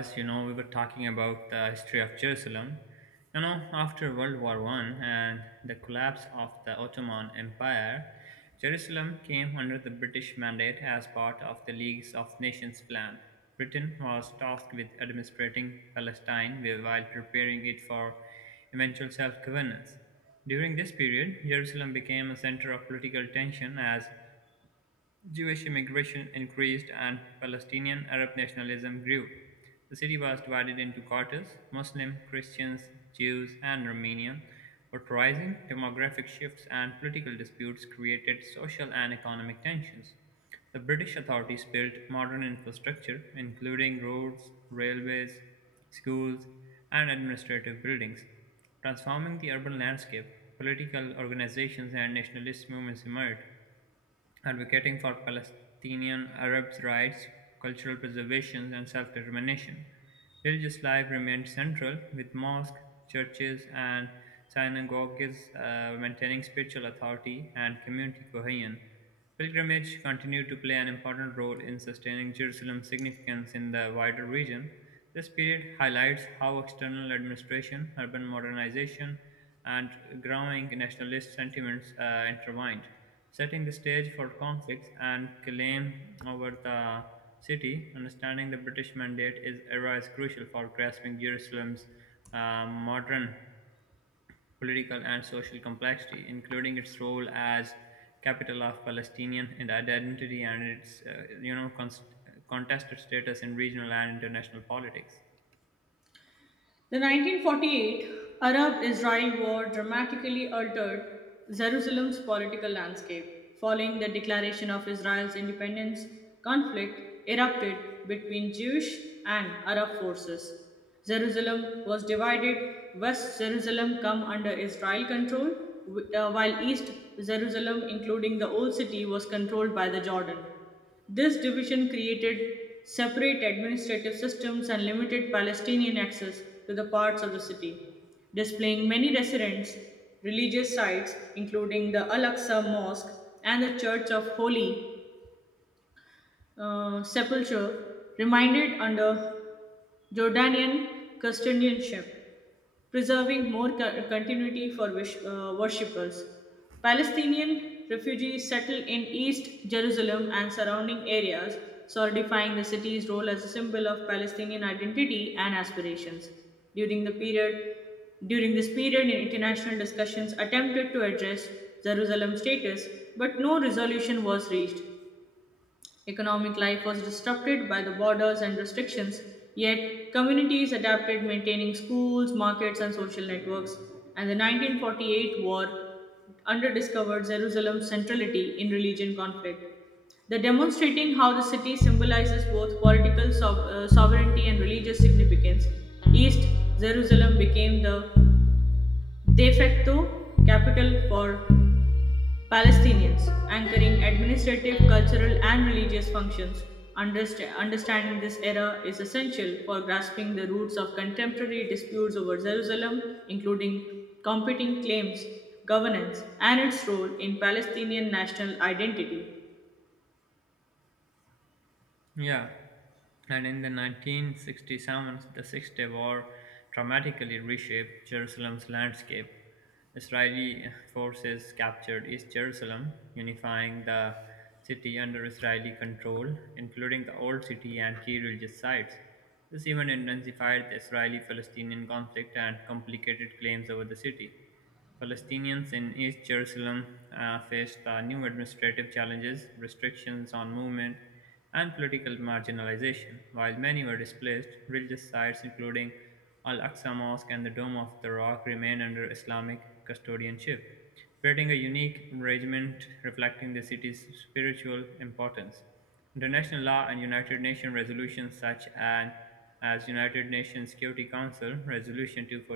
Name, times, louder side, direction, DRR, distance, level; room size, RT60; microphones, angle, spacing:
voice 1, 0.0-2.9 3.3-13.2 13.6-19.8 20.3-24.1 25.2-29.3 29.9-32.8 33.2-40.1 40.7-44.4 44.7-45.4 45.9-46.5 46.9-48.2 48.8-50.3 50.6-53.4 54.4-55.5 55.8-57.3 57.6-59.9 60.4-62.8 63.1-68.8 69.4-74.7 75.1-79.2 79.6-82.9 83.3-87.1 87.4-91.8 92.3-93.4 94.6-102.0 102.3-105.0 156.7-156.8 222.2-222.6 223.3-229.3 229.9-238.9 239.5-244.3 245.0-251.0 251.5-255.9 256.4-259.6 259.9-260.6 261.0-265.5 266.1-269.2 269.6-272.5, right 5 dB, 80° right, 14 dB, 0.9 m, -33 dB
voice 2, 106.9-111.0 111.5-113.2 113.6-116.0 116.4-116.9 117.3-117.8 118.0-119.0 119.2-120.5 121.1-122.6 122.9-125.6 125.9-130.5 131.1-132.4 132.9-136.4 136.7-137.8 138.3-139.7 140.2-141.0 141.4-143.0 143.4-144.8 146.6-147.7 148.2-149.3 150.1-150.9 151.2-152.1 152.9-156.2 156.8-157.6 157.9-161.5 161.9-166.2 166.7-167.6 168.2-171.5 171.8-172.9 173.2-174.7 176.1-179.2 179.6-179.8 180.1-183.8 184.2-185.7 186.5-189.6 190.3-195.7 196.1-196.4 196.8-198.1 199.2-200.1 200.5-201.4 202.5-206.6 207.0-213.8 214.2-215.2 215.6-219.2 244.9-245.0, equal, ahead, 3 dB, 2.2 m, -28 dB
Scary bit, 191.8-195.8 196.0-200.1 200.4-201.2 201.5-202.4 202.6-206.6 207.8-208.1, left 1 dB, 25° left, 0.6 m, -20 dB
26.5 x 16.0 x 7.8 m, 1.4 s
head